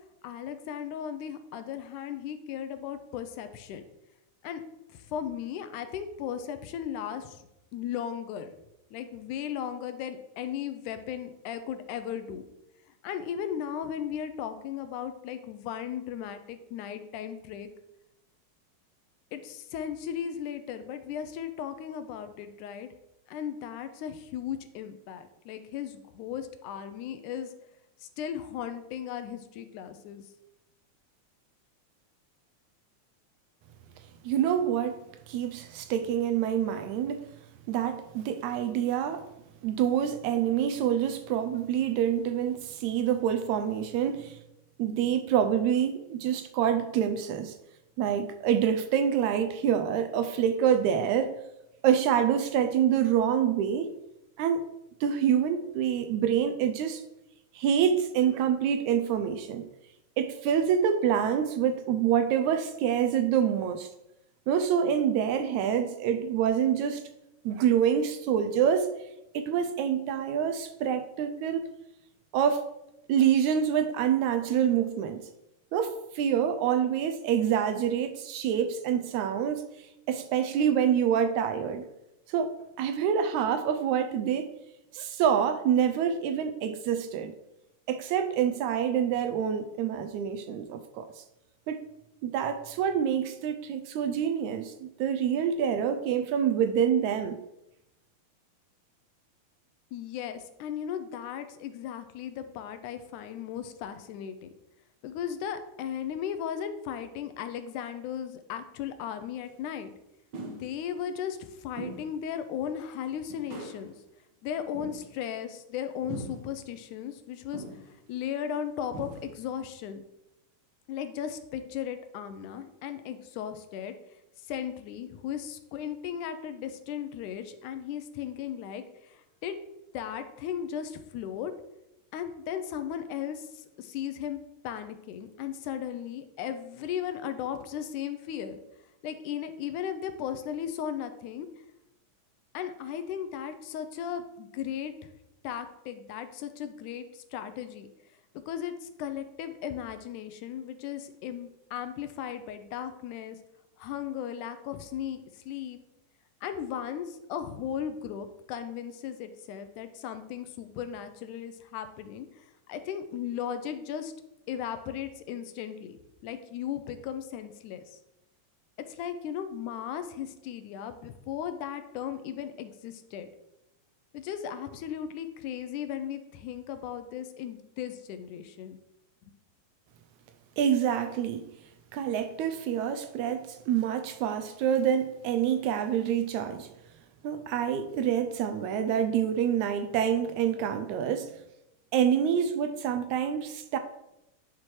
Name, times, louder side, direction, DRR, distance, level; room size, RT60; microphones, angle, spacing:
voice 1, 0.2-3.8 4.4-4.6 4.9-7.5 7.7-8.5 8.9-12.5 13.0-17.7 19.3-22.9 23.3-27.5 28.0-30.2 99.9-104.5 105.0-109.9 110.5-114.0 114.4-117.6 118.1-120.0 120.9-124.0 124.5-129.6 129.9-131.5 132.1-133.5 133.8-134.4 134.6-138.6 139.0-141.5 142.5-145.1 145.4-147.9 148.3-153.4 153.8-155.8 156.4-162.3 162.7-164.1 164.5-168.0 168.9-173.3 174.1-178.8 179.2-179.3, left 9 dB, 85° left, 9 dB, 2.1 m, -36 dB
voice 2, 34.2-35.0 35.3-37.2 37.7-39.3 39.6-44.4 44.8-47.6 48.0-51.4 51.8-53.9 54.4-54.6 55.0-57.0 57.6-59.6 60.2-63.9 64.5-67.1 67.5-68.9 69.3-71.7 72.3-72.6 73.1-75.2 75.7-79.6 80.1-81.9 82.3-84.5 84.9-87.3 87.9-91.1 91.7-91.8 92.2-97.4 180.6-181.4 181.9-186.7 187.2-191.3 191.9-193.8, right 8 dB, 80° right, 8 dB, 1.8 m, -26 dB
sound 1, 109.5-109.6 110.3-110.7 111.8-112.2 112.6-112.7 113.3-113.9 114.7-115.3 116.1-116.5 117.5-118.0 118.5-118.6 118.9-119.4, right 2 dB, 50° right, 1.4 m, -41 dB
10.5 x 5.9 x 3.2 m, 0.89 s
omnidirectional pair, 3.5 m